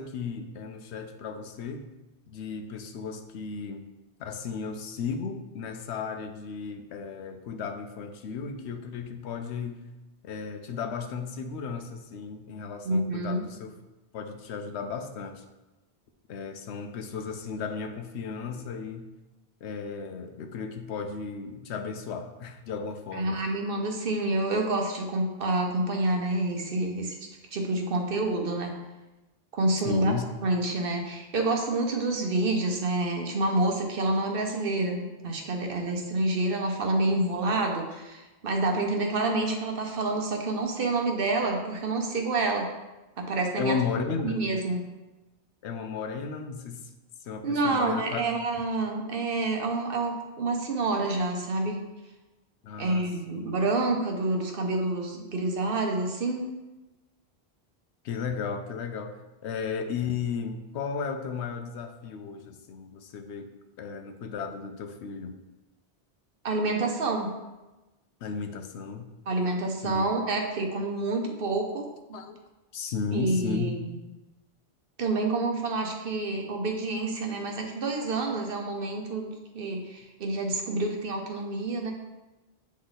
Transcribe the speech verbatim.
aqui é, no chat para você de pessoas que, assim, eu sigo nessa área de é, cuidado infantil e que eu creio que pode é, te dar bastante segurança, assim, em relação ao cuidado do Uhum. seu filho. Pode te ajudar bastante. É, são pessoas, assim, da minha confiança e é, eu creio que pode te abençoar de alguma forma. Ah, me manda sim, eu, eu gosto de acom- acompanhar, né, esse, esse tipo de conteúdo, né? Consumo Sim. bastante, né? Eu gosto muito dos vídeos, né? De uma moça que ela não é brasileira, acho que ela, ela é estrangeira, ela fala meio enrolado, mas dá pra entender claramente o que ela tá falando, só que eu não sei o nome dela, porque eu não sigo ela. Aparece na É minha uma timeline morena? mesmo. É uma morena? Não sei se se é uma pessoa Não, morena faz. ela é, é uma é uma senhora já, sabe? Ah, sim. Branca, do- dos cabelos grisalhos, assim. Que legal, que legal. É, e qual é o teu maior desafio hoje, assim, você vê, é, no cuidado do teu filho? Alimentação. Alimentação? Alimentação, Hum. né? Porque ele come muito pouco. Sim, E sim. também, como falar, acho que obediência, né? Mas daqui dois anos é o momento que ele já descobriu que tem autonomia, né?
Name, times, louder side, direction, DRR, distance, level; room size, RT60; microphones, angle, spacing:
voice 1, 0.0-1.8 2.3-3.9 4.2-9.8 10.2-13.7 14.1-15.4 16.3-19.1 19.6-23.5 29.8-30.2 43.6-44.4 45.6-46.8 47.2-48.2 52.6-53.5 58.0-59.1 59.4-63.5 63.8-65.4 68.2-69.1 69.8-70.0 72.1-72.4 72.7-73.8, left 5 dB, 85° left, 7 dB, 0.9 m, -34 dB
voice 2, 12.8-13.4 23.1-27.2 27.5-28.7 29.5-30.1 30.4-42.7 43.2-43.8 44.2-44.9 47.4-51.8 52.8-56.5 66.4-67.3 69.3-71.8 72.1-72.2 73.1-74.0 75.0-81.9, right 2 dB, 60° right, 2 dB, 1.0 m, -28 dB
8.1 x 3.2 x 4.0 m, 1.1 s
omnidirectional pair, 1.1 m